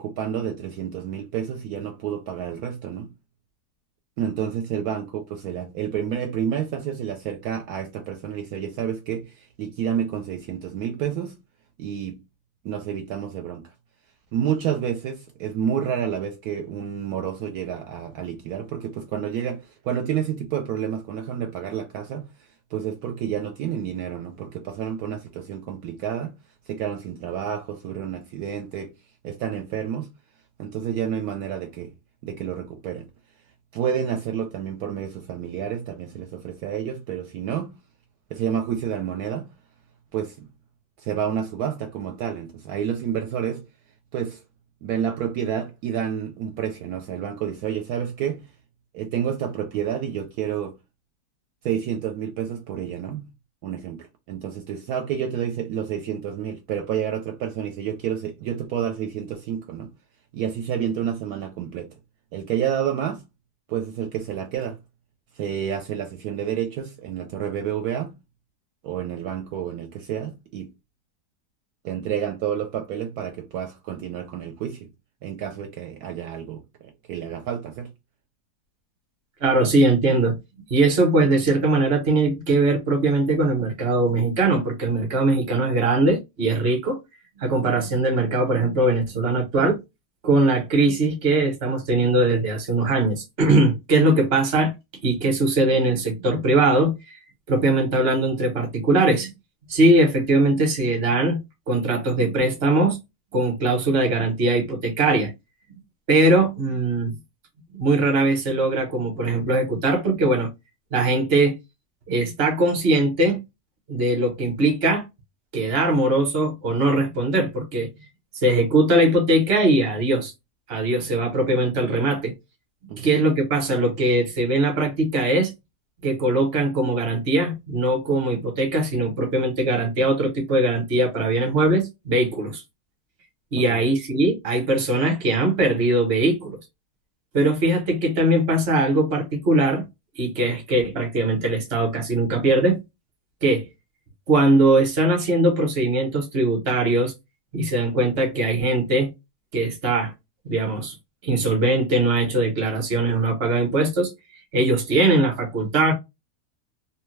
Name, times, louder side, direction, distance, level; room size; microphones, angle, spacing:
voice 1, 0.0-3.1 4.2-11.4 11.8-12.2 12.6-13.7 14.3-22.2 22.7-26.3 26.7-28.9 29.2-30.1 30.6-31.9 32.2-33.1 33.7-37.7 38.3-39.5 40.1-40.5 41.0-43.6 44.1-44.4 44.8-48.5 48.9-50.7 51.6-53.3 53.6-59.9 60.3-61.9 62.3-63.2 63.7-64.8 65.4-68.1 68.8-70.7 71.8-74.9 75.2-76.6 77.1-77.9 122.9-123.1 133.6-133.8, right 9 dB, 75° right, 1.0 m, -29 dB
voice 2, 79.4-80.4 80.7-87.0 87.4-89.8 90.2-94.7 95.0-96.9 97.5-99.3 99.7-101.4 101.7-103.0 103.3-105.3 106.1-107.1 107.7-110.5 110.9-111.6 112.1-113.4 113.9-115.0 115.5-117.9 118.3-120.3 120.7-122.3 123.0-125.5 126.0-132.6 133.5-136.6 137.3-139.8 140.2-142.8 143.4-143.7 144.3-147.1 147.5-149.1 149.5-150.1 150.4-150.9 151.2-154.1 154.5-155.9, right 2 dB, 45° right, 1.0 m, -21 dB
2.7 x 2.2 x 3.1 m
omnidirectional pair, 1.7 m